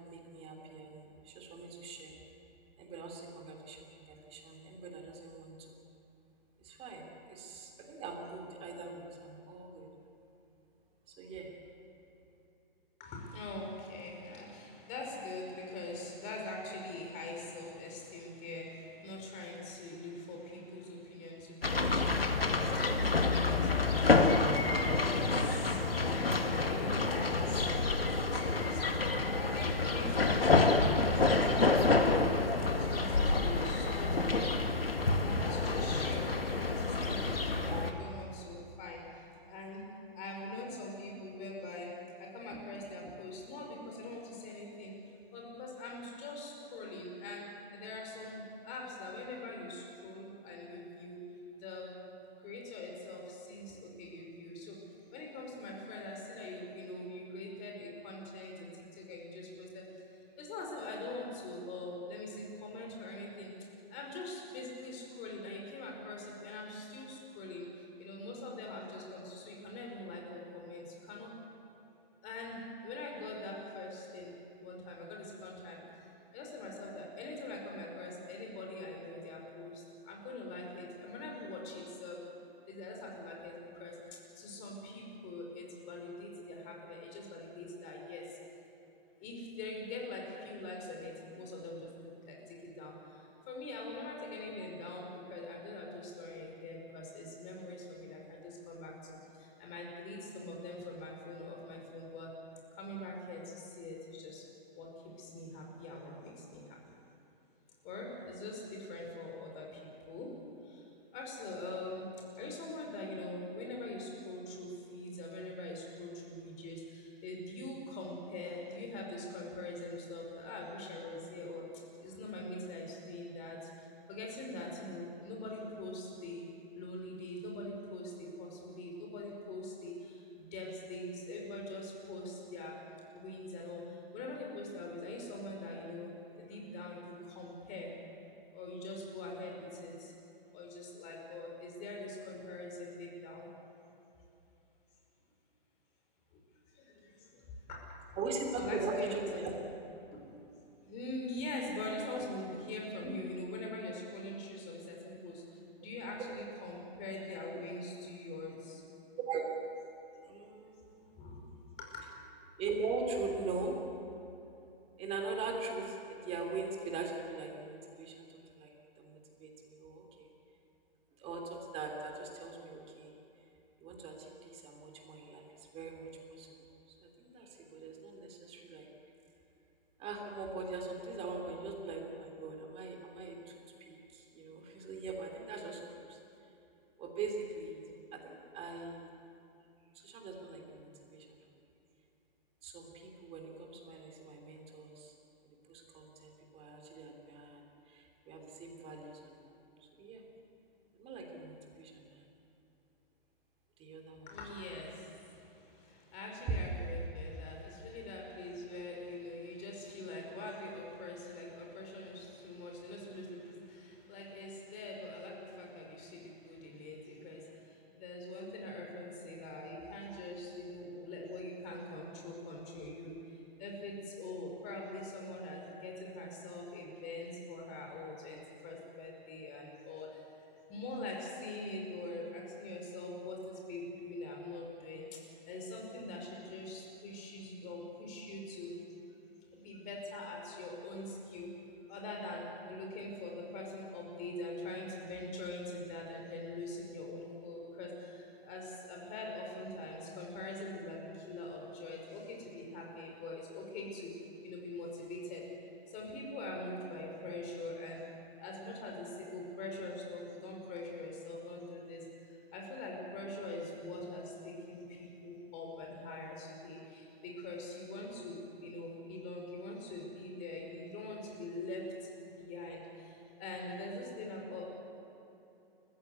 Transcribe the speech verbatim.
make me happy. It's just for me to share. Anybody else say congratulations, congratulations. Anybody that doesn't want to, it's fine. It's I think I'm good either way. So I'm all good. So yeah. Okay, that's good because that's actually a high self-esteem there. Not trying to look for people's opinions. Not because I don't want to say anything, but because I'm just scrolling, and there are some apps that whenever you scroll and you view, the creator itself sees okay you view. So when it comes to my friend, I see that you you know you created a content on TikTok and you just posted. It's not as if I don't want to um let me say comment or anything. I'm just basically scrolling and you came across it and I'm still scrolling. You know, most of them have just gone to so you cannot even like or comment. You cannot and when I got that first thing one time, I got the second time. I just told myself that anytime I come across anybody I know their post, I'm going to like it. I'm gonna even watch it. So I just have to like it because to some people it validates their happiness. It just validates that yes, if they get like few likes on it, most of them just like take it down. For me, I will never take anything down because I'm just I'm just storing it there because it's memories for me that I can just come back to. I might delete some of them from my phone or off my phone, but coming back here to see it is just what keeps me happy and what makes me happy. Or it's just different for other people. Also, um, are you someone that you know whenever you scroll through feeds or whenever you scroll through videos, eh, do you compare? Do you have this comparison stuff? That, ah, I wish I was here, or it's not my mate that is doing that. Forgetting that you know nobody posts the lonely days, nobody posts the hustle days, nobody posts the depth days. Everybody just posts their wins and all. Whenever they post their wins, are you someone that you know deep down you compare, or you just go ahead with it? Or just like, or is there this comparison deep down? Are we still I'd talking like to about hear it. future? Mm, yes, but I just want to hear from you. You know, whenever you're scrolling through some certain posts, do you actually compare their wins to yours? In one truth, no. In another truth, their wins could actually be like a motivation, something like that motivates me. Oh, okay. Or something that, that just tells me, okay, you want to achieve this and much more in life. It's very much possible. So I think that's it, but there's not necessarily like, ah, oh, but there are some things I want to just be like, oh my god, am I, am I a toothpick? You know? So yeah, but I think that's just close. But basically, I think I, social media is not like a motivation for me. Some people when it comes to my like say my mentors when they post content people I actually admire and we have the same values and all. So yeah, it's more like a motivation than the other ones. Yes. I actually agree with that. It's really that place where you know you just feel like why are they oppressed? Like oppression is too much. They're not supposed to put like it's there, but I like the fact that you see the good in it because there's one thing I often say that you can't just you know let what you can't control control you. If it's oh probably someone that's getting herself a Benz for her oh twenty first birthday and all more like seeing it or asking yourself what's this babe doing that I'm not doing. It's something that should just pushes you or push you to be better at your own skill other than looking for the person update and trying to venture into that and then losing your own cool because as I've heard oftentimes comparison is like the killer of joy. It's okay to be happy but it's okay to you know be motivated. Some people are moved by pressure and as much as they say oh pressure stuff don't pressure yourself don't do this. I feel like pressure is what has taken people up and higher today because you want to, you know, belong, you want to be there, you, you don't want to be left behind. And there's this thing about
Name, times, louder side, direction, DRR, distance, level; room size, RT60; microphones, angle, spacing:
voice 1, 0.0-2.2 2.8-5.5 6.6-9.9 11.1-11.5 148.2-149.5 159.2-159.4 160.2-161.2 162.6-163.8 165.0-168.7 169.0-170.3 171.2-173.1 173.8-175.4 175.7-176.5 177.2-178.8 180.0-186.2 187.0-189.1 189.9-191.3 192.6-195.1 195.7-197.6 197.9-199.5 200.0-200.2 201.0-202.0 203.8-204.3 204.5-204.7, right 4 dB, 20° right, 2 dB, 3.3 m, -42 dB
voice 2, 13.0-22.7 23.1-24.5 25.0-25.4 26.1-27.8 28.1-29.0 29.4-34.5 35.1-39.0 39.5-39.8 40.2-41.9 42.2-44.9 45.3-47.4 47.7-51.2 51.6-51.9 52.4-54.8 55.1-58.7 59.0-59.8 60.4-63.5 63.9-67.7 68.0-71.3 72.2-74.3 74.6-75.8 76.3-79.7 80.1-82.2 82.7-83.5 83.8-83.9 84.4-88.2 89.2-91.9 92.3-92.4 92.6-92.9 93.5-99.2 99.6-102.3 102.8-103.4 103.8-104.4 104.8-104.9 105.2-106.6 107.8-109.7 110.1-110.3 111.1-112.1 112.4-116.8 117.2-121.6 122.0-123.6 124.1-126.5 126.7-129.9 130.4-132.7 133.1-133.8 134.1-136.1 136.4-137.9 138.5-139.9 140.5-143.5 147.7-147.8 148.6-149.6 150.1-150.2 150.9-155.4 155.8-158.8 161.2-161.4 161.8-161.9 204.3-204.9 206.1-213.5 213.8-217.4 217.9-223.1 223.6-230.1 230.7-235.1 235.5-238.7 239.5-241.5 241.9-247.9 248.4-251.0 251.3-254.1 254.4-255.4 255.9-258.0 258.4-262.0 262.5-266.8 267.2-271.8 272.4-272.8 273.4-274.7, left 2 dB, 25° left, 0 dB, 5.4 m, -43 dB
sound 1, 21.6-37.9, left 3 dB, 75° left, 2.2 m, -28 dB
29.5 x 15.0 x 8.3 m, 2.8 s
figure-of-eight pair, 120°, 30 cm